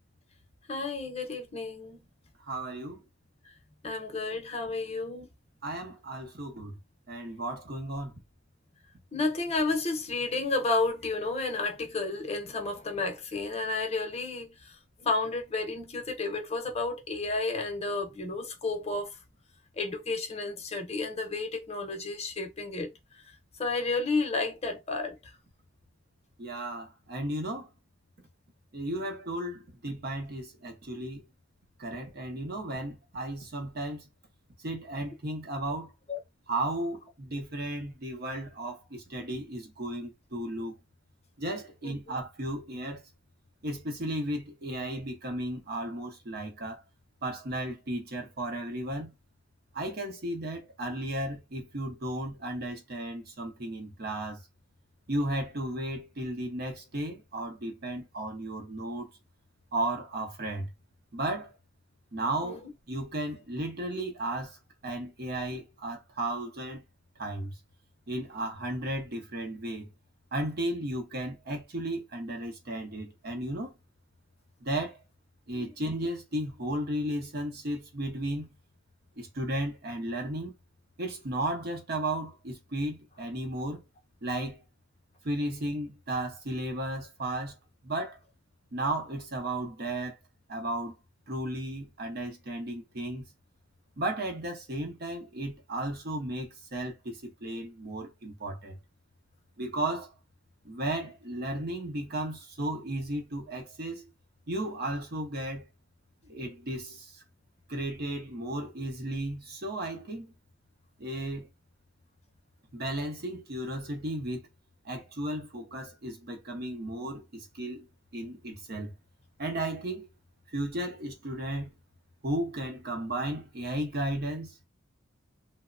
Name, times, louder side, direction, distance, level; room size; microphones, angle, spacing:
voice 1, 0.7-2.0 3.8-5.3 9.1-19.2 19.8-22.9 23.6-25.2 36.1-36.2 41.8-42.2 62.4-62.6, left 3 dB, 30° left, 0.7 m, -31 dB
voice 2, 2.4-3.0 5.6-6.8 7.1-8.2 26.4-27.7 28.7-31.2 31.8-34.1 34.6-35.9 36.5-40.8 41.4-43.0 43.6-46.8 47.2-49.1 49.7-54.4 55.1-59.1 59.7-60.7 61.1-61.5 62.1-66.8 67.2-67.5 68.1-69.9 70.3-73.7 74.6-75.0 75.5-78.5 79.2-80.5 81.0-83.8 84.2-84.6 85.2-87.6 87.8-88.2 88.7-90.2 90.5-91.0 91.3-93.3 94.0-98.8 99.6-100.1 100.6-104.0 104.5-105.7 106.3-107.2 107.7-110.3 111.0-111.5 112.7-114.4 114.8-117.9 118.1-118.9 119.4-120.1 120.5-121.7 122.2-124.6, right 1 dB, 50° right, 0.7 m, -34 dB
3.0 x 2.1 x 2.4 m
head